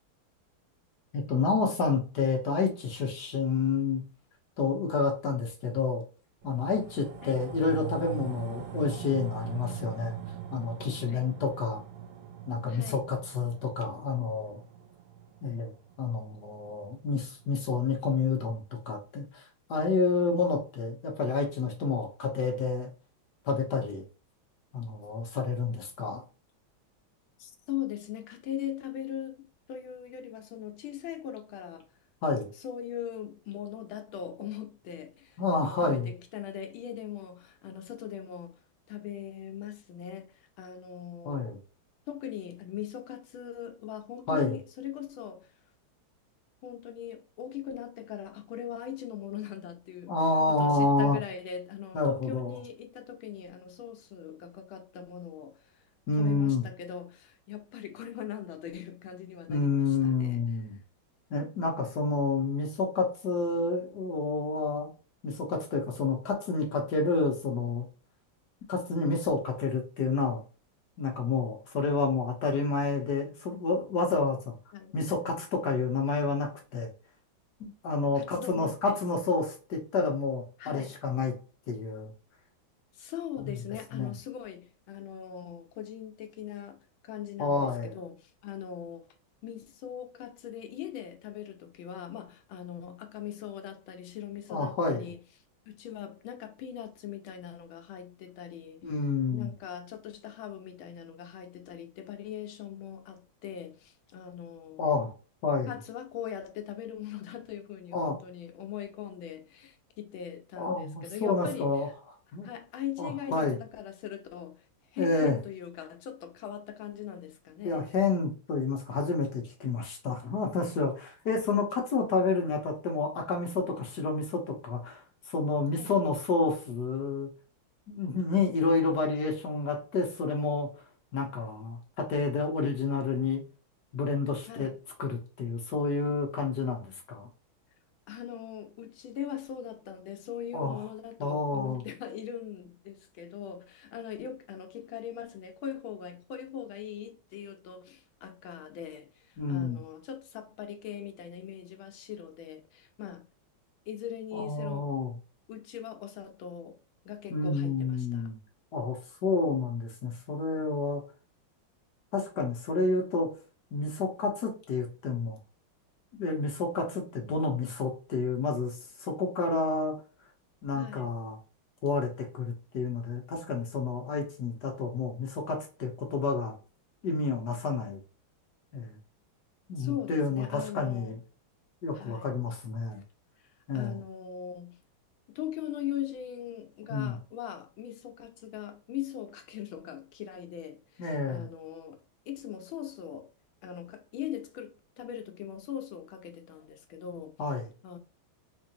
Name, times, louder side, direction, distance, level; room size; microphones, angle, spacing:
voice 1, 1.1-4.0 4.6-6.0 6.4-10.2 10.5-11.8 12.5-14.6 15.4-15.7 16.0-22.9 23.4-24.0 24.7-26.2 32.2-32.5 35.4-36.1 41.2-41.6 44.3-44.6 50.1-51.2 51.9-52.6 56.1-56.6 59.5-60.8 61.3-64.9 65.2-67.9 68.7-70.4 71.0-74.5 74.9-76.9 77.6-81.3 81.7-82.1 83.4-83.5 83.9-84.1 87.4-87.9 94.5-95.1 98.8-99.5 104.8-105.1 105.4-105.8 107.9-108.2 110.6-111.9 112.3-112.5 113.0-113.6 115.0-115.4 117.6-127.3 127.9-130.7 131.1-133.4 133.9-134.7 135.0-137.3 140.5-140.8 141.2-141.8 149.4-149.8 154.3-155.1 157.3-158.4 158.7-161.0 162.1-163.3 163.7-165.4 166.1-170.0 170.6-171.4 171.8-176.6 177.0-178.0 178.7-179.0 179.7-181.2 181.8-183.0 183.7-184.0 186.9-187.2 191.0-191.5 197.4-197.7, left 4 dB, 60° left, 1.3 m, -29 dB
sound 1, 6.4-17.0 17.4-17.5, right 9 dB, 85° right, 1.5 m, -41 dB
voice 2, 12.7-13.0 27.4-31.8 32.5-38.5 38.9-41.5 42.1-45.5 46.6-50.2 50.5-55.7 56.2-60.5 74.7-74.9 78.1-79.0 80.6-81.0 82.9-86.8 87.0-89.1 89.4-95.2 95.7-98.8 99.3-104.8 105.7-111.8 112.4-114.6 114.9-117.9 125.7-125.9 134.5-134.8 138.1-153.3 153.9-154.9 155.5-156.8 157.0-158.3 170.7-171.1 179.8-181.2 181.9-182.3 183.7-184.8 185.3-192.0 192.3-193.3 193.6-197.4 197.8-198.0, left 10 dB, 80° left, 1.5 m, -40 dB
4.5 x 2.5 x 2.7 m
omnidirectional pair, 2.2 m